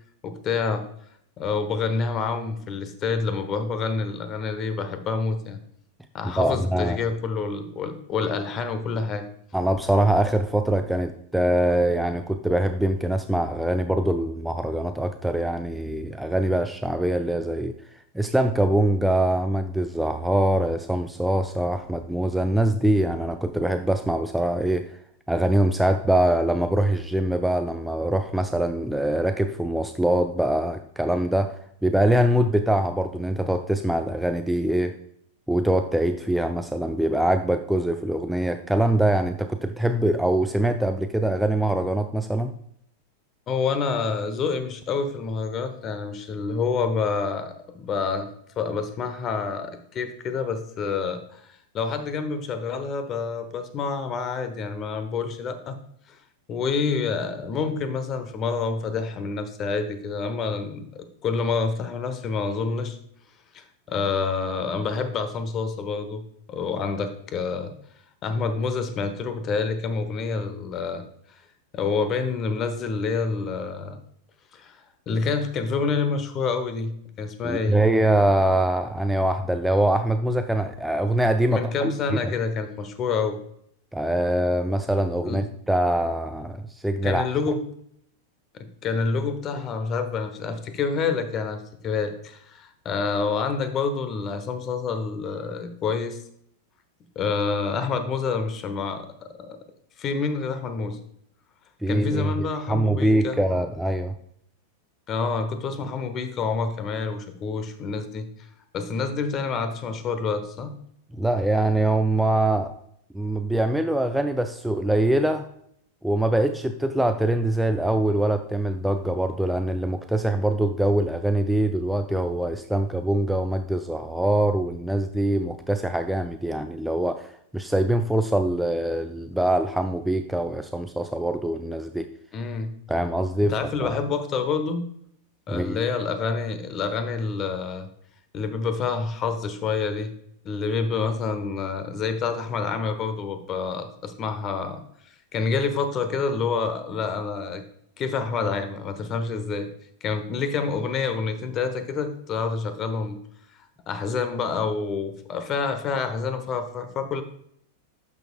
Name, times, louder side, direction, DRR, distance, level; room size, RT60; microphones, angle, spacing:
voice 1, 0.2-0.8 1.4-5.6 6.1-9.3 43.5-48.3 48.6-51.4 51.7-55.8 56.1-56.2 56.5-63.0 63.5-66.2 66.5-67.7 68.2-71.0 71.7-74.0 74.5-74.8 75.1-77.8 81.5-83.4 85.2-85.4 87.0-87.6 88.5-96.2 97.1-99.6 100.0-101.0 101.9-103.4 105.1-108.3 108.7-110.7 132.3-133.0 133.5-134.9 135.5-137.9 138.3-140.1 140.4-144.8 145.3-147.6 148.0-149.7 150.0-153.2 153.9-157.2, left 5 dB, 30° left, 9 dB, 0.9 m, -27 dB
voice 2, 6.4-7.0 9.5-17.7 18.1-25.0 25.3-34.9 35.5-42.5 77.4-81.9 83.9-87.2 101.8-104.1 111.2-112.7 113.1-115.5 116.0-132.1 132.9-133.5 133.8-134.0 135.5-135.8, right 1 dB, 5° right, 7 dB, 0.4 m, -23 dB
12.0 x 6.1 x 2.3 m, 0.70 s
figure-of-eight pair, 90°, 0 cm